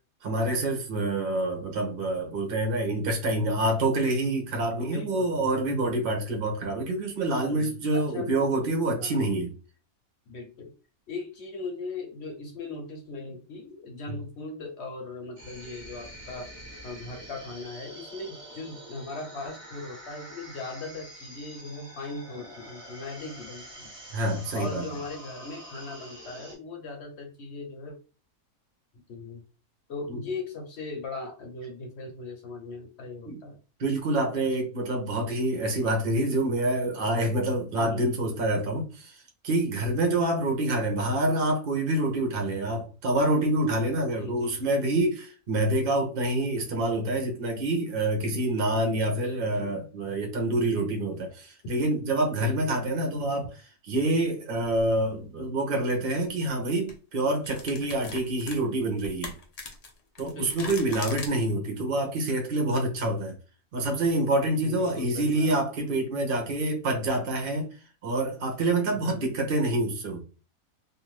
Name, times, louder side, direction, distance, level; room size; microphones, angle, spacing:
voice 1, 0.2-9.5 24.1-24.8 30.1-30.2 33.3-33.4 33.8-53.5 53.8-59.4 60.2-63.4 63.7-67.7 68.0-70.2, right 1 dB, 50° right, 0.7 m, -27 dB
voice 2, 4.7-5.3 7.4-8.5 9.0-9.4 10.3-10.7 11.1-16.5 16.8-23.9 24.5-28.0 29.1-29.4 29.9-33.6 37.7-38.1 44.2-44.6 49.0-49.7 52.4-53.3 60.3-61.2 62.0-62.1 64.4-65.5 68.9-69.6, left 3 dB, 55° left, 0.9 m, -39 dB
sound 1, 15.4-26.6, right 1 dB, 25° right, 1.0 m, -46 dB
sound 2, 54.7-54.9 56.3-56.5 56.9-57.0 57.5-61.3, left 3 dB, 85° left, 0.3 m, -40 dB
2.5 x 2.4 x 3.1 m
omnidirectional pair, 1.5 m